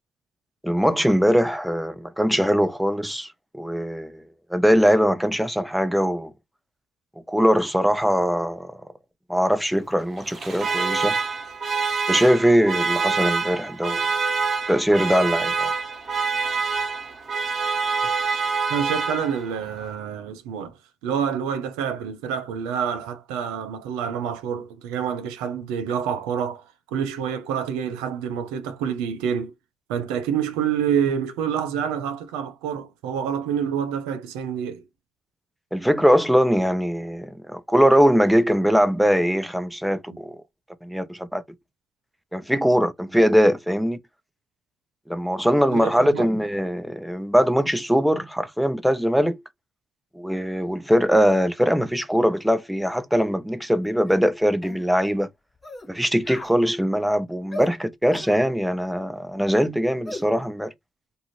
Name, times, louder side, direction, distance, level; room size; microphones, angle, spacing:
voice 1, 0.6-3.3 3.5-4.2 4.5-6.3 7.3-8.8 9.3-11.2 12.1-14.1 14.7-15.7 35.7-40.4 40.8-41.4 42.3-44.0 45.1-49.4 50.1-55.3 55.9-60.7, equal, ahead, 0.7 m, -21 dB
Alarm, 10.2-19.6, right 4 dB, 50° right, 1.1 m, -26 dB
voice 2, 18.7-20.7 21.0-29.5 29.9-34.8 45.7-46.3, right 8 dB, 85° right, 0.5 m, -27 dB
sound 1, 54.1-54.2 54.6-54.8 55.6-55.9 56.2-56.6 57.5-57.7 58.1-58.4 60.0-60.3, left 1 dB, 30° left, 1.1 m, -35 dB
2.6 x 2.5 x 3.0 m
hypercardioid pair, 45°, 0 cm